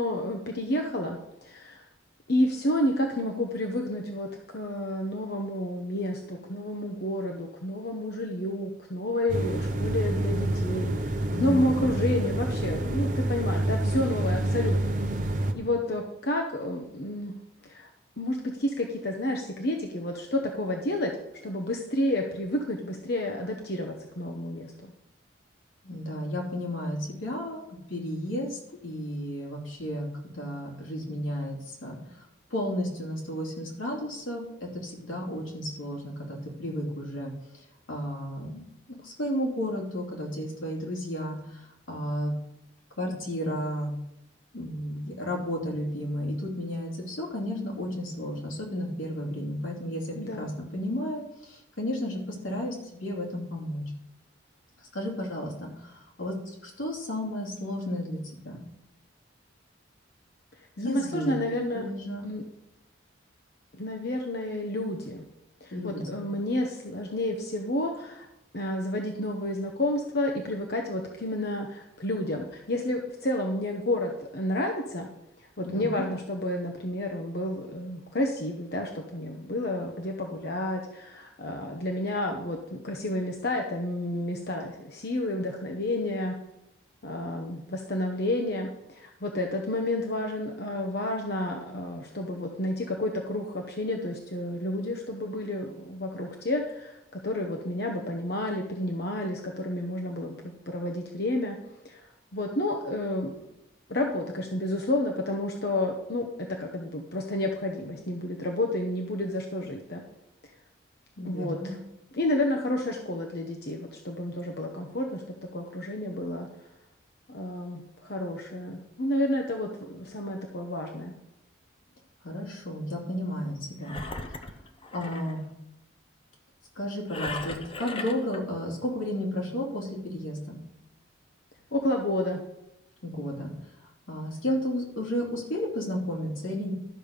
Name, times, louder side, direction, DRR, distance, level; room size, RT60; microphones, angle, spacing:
voice 1, 0.0-1.9 2.3-15.0 15.5-17.4 17.6-17.9 18.2-21.1 21.4-24.9 50.1-50.5 60.8-61.9 62.2-62.4 63.7-65.2 65.6-68.3 68.5-75.1 75.4-86.4 87.0-100.4 100.7-101.6 101.8-102.0 102.3-103.3 103.9-110.0 111.2-111.8 112.1-116.5 117.3-121.2 131.7-132.4, left 1 dB, 50° left, 2 dB, 1.0 m, -30 dB
sound 1, 9.3-15.5, right 1 dB, 40° right, 0.9 m, -28 dB
voice 2, 11.3-11.9 25.8-27.6 27.9-32.0 32.5-34.4 34.8-37.3 37.9-38.5 39.0-42.3 43.0-43.9 44.5-50.1 50.4-52.2 52.4-52.7 53.0-53.8 54.9-58.2 58.4-58.6 60.8-61.3 61.7-62.3 65.7-66.3 75.6-76.0 111.2-111.7 122.2-124.0 124.9-125.5 126.8-130.6 133.0-133.5 134.1-136.7, equal, 80° left, -1 dB, 3.1 m, -32 dB
Engine, 123.8-125.4 127.1-128.4, left 2 dB, 25° left, 0.7 m, -37 dB
12.0 x 5.4 x 6.7 m, 0.88 s
head